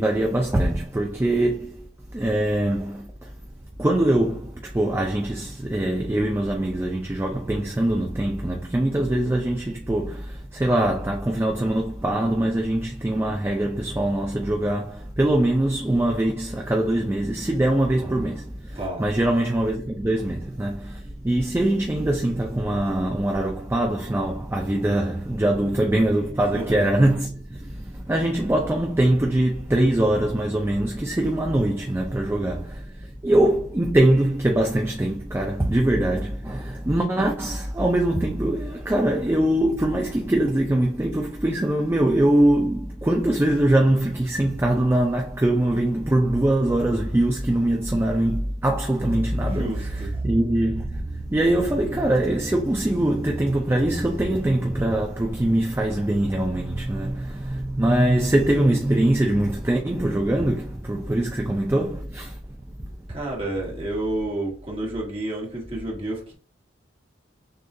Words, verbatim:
varia bastante, porque é, quando eu, tipo, a gente, é, eu e meus amigos, a gente joga pensando no tempo, né? Porque muitas vezes a gente, tipo, sei lá, tá com o final de semana ocupado, mas a gente tem uma regra pessoal nossa de jogar pelo menos uma vez a cada dois meses, se der uma vez por mês. Tá. Mas geralmente uma vez a cada dois meses, né? E se a gente ainda assim tá com uma, um horário ocupado, afinal a vida de adulto é bem mais ocupada do que era antes, a gente bota um tempo de três horas mais ou menos, que seria uma noite, né, pra jogar. E eu entendo que é bastante tempo, cara, de verdade. Mas, ao mesmo tempo, cara, eu, por mais que queira dizer que é muito tempo, eu fico pensando, meu, eu, quantas vezes eu já não fiquei sentado na, na cama vendo por duas horas rios que não me adicionaram em absolutamente nada. E, e aí eu falei, cara, se eu consigo ter tempo pra isso, eu tenho tempo pra, pro que me faz bem realmente, né? Mas você teve uma experiência de muito tempo jogando, por, por isso que você comentou? Cara, eu, quando eu joguei, a única vez que eu joguei, eu fiquei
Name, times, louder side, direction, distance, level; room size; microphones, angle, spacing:
voice 1, 0.0-1.8 2.1-3.3 3.8-49.9 50.2-62.4, right 1 dB, 10° right, 0.4 m, -23 dB
voice 2, 18.7-19.1 26.3-26.8 49.4-50.2 63.1-66.3, right 1 dB, 30° right, 1.3 m, -30 dB
6.3 x 2.4 x 2.6 m
head